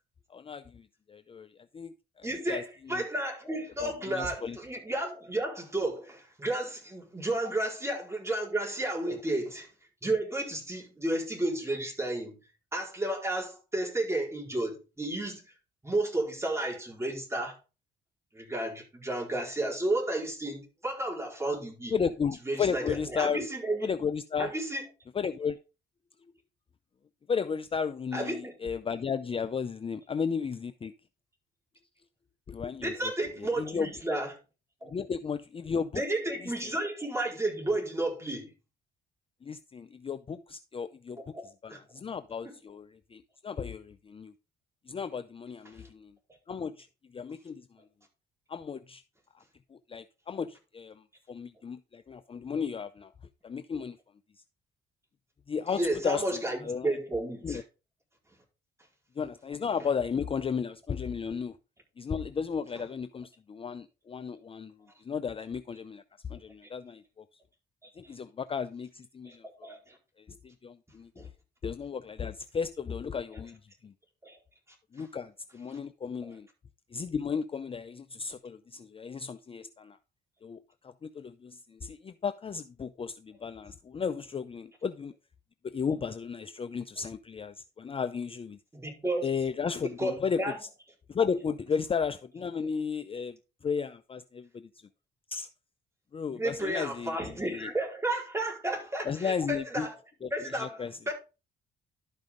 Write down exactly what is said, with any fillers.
I will not argue with you, Jerry. Don't worry. I think I You think I say, still need wait now, you some talk opinions now. You, politics. you have you have to talk. Grace, Joan Gracia, Joan Gracia waited. They were going to still, they were still going to register him. As Le- as Ter Stegen injured, they used most of his salary to register regard Joan Garcia. So what are you saying? Vaka will have found a way Before they could to before they register could that. Have you register seen before they any? could register Have you seen? before they could before they could register Have you Rooney seen? uh, Bajaji, what's his name? How many weeks did it take? Rewind They did not yourself take again. If much your weeks now. it didn't take much. If your They book didn't take weeks. It's listen, only two matches that the boy did not play. listen. If your books your if your book is bad, it's not about your revenue. It's not about your revenue. It's not about the money I'm making in. How much if you're making this money? How much are people like? How much um from the m- like now from the money you have now? You're making money from this. The Yes, output how has much to. can you Uh, spend from it? Do you understand? It's not about that you make hundred million, spend hundred million. No, it's not. It doesn't work like that when it comes to the one one one rule. It's not that I make hundred million, I can spend hundred million. That's not how it works. So I think it's Baka has make sixty million from a stadium. It does not work like that. First of all, look at your wage bill. Look at the money coming in. Is it the money coming that you're using to sort all of these things? Or you're using something external. They will calculate all of those things. See, if Baka's book was to be balanced, we're not even struggling. What do you, but a whole Barcelona is struggling to sign players. We're not having issue with uh, Because Rashford. Before because they could, that before they could register Rashford, you know how many uh, prayer and fasting everybody took, bro. say Barcelona prayer is and a, is fasting. a Barcelona is in a person big that person financial that crisis.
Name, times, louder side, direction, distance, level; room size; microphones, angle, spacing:
voice 1, 0.3-3.0 3.8-4.6 9.1-9.2 21.9-23.5 23.8-24.5 25.1-25.6 27.3-30.9 32.5-33.1 33.6-33.9 34.8-36.0 36.4-36.5 39.4-41.3 41.6-44.3 44.9-46.1 46.5-46.9 47.1-47.7 48.5-49.0 49.7-53.1 53.4-54.0 55.5-57.0 57.4-57.6 59.2-61.5 62.0-66.0 66.3-67.3 68.0-69.7 70.2-71.3 71.6-73.9 74.9-76.5 76.9-80.0 80.4-85.1 85.6-88.6 89.2-90.4 91.1-93.4 93.6-94.7 95.3-95.5 96.1-97.7 99.1-99.9 100.2-101.0, left 6 dB, 30° left, 0.5 m, -34 dB
voice 2, 2.2-9.7 10.0-12.4 12.7-15.4 15.8-17.6 18.3-21.9 22.5-23.9 24.4-24.8 28.1-28.5 32.8-34.3 34.8-34.9 35.9-38.5 41.2-41.8 42.4-42.5 45.6-45.8 55.7-57.6 69.2-69.4 69.6-70.0 71.2-71.3 74.2-74.4 88.7-89.3 90.0-90.6 96.3-99.9 100.3-101.1, right 1 dB, 15° right, 4.5 m, -32 dB
12.0 x 5.4 x 3.8 m
cardioid pair, 90°, 20 cm